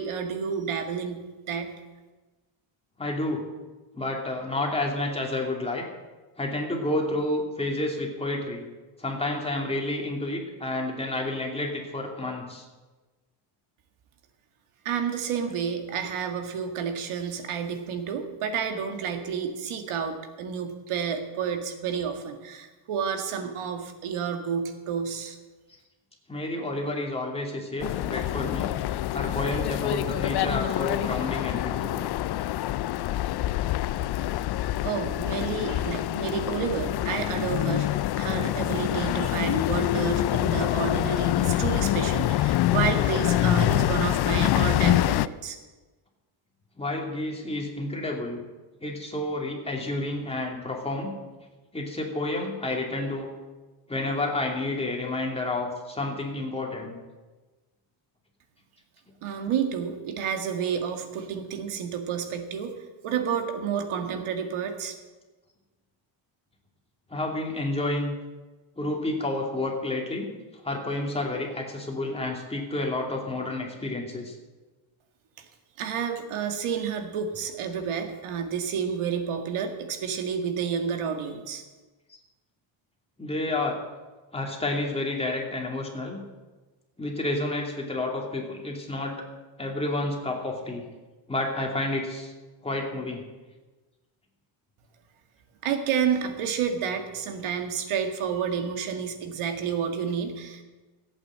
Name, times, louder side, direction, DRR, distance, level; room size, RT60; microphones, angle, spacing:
voice 1, 0.0-1.7 14.9-25.4 34.8-45.6 59.2-62.7 63.0-64.9 75.4-75.5 75.8-81.6 95.6-100.6, right 7 dB, 75° right, 5 dB, 2.0 m, -30 dB
voice 2, 3.0-3.4 3.9-5.8 6.4-8.6 9.0-12.6 26.3-28.7 29.1-32.1 46.8-48.4 48.8-51.1 51.7-53.3 53.9-57.0 67.1-68.1 68.8-70.3 70.6-74.3 83.2-83.8 84.3-86.2 87.0-89.1 89.6-90.9 91.3-92.3 92.6-93.2, left 2 dB, 10° left, 0 dB, 2.6 m, -30 dB
sound 1, 27.8-45.3, left 14 dB, 55° left, 0.5 m, -26 dB
14.5 x 8.8 x 7.6 m, 1.2 s
cardioid pair, 145°, 49 cm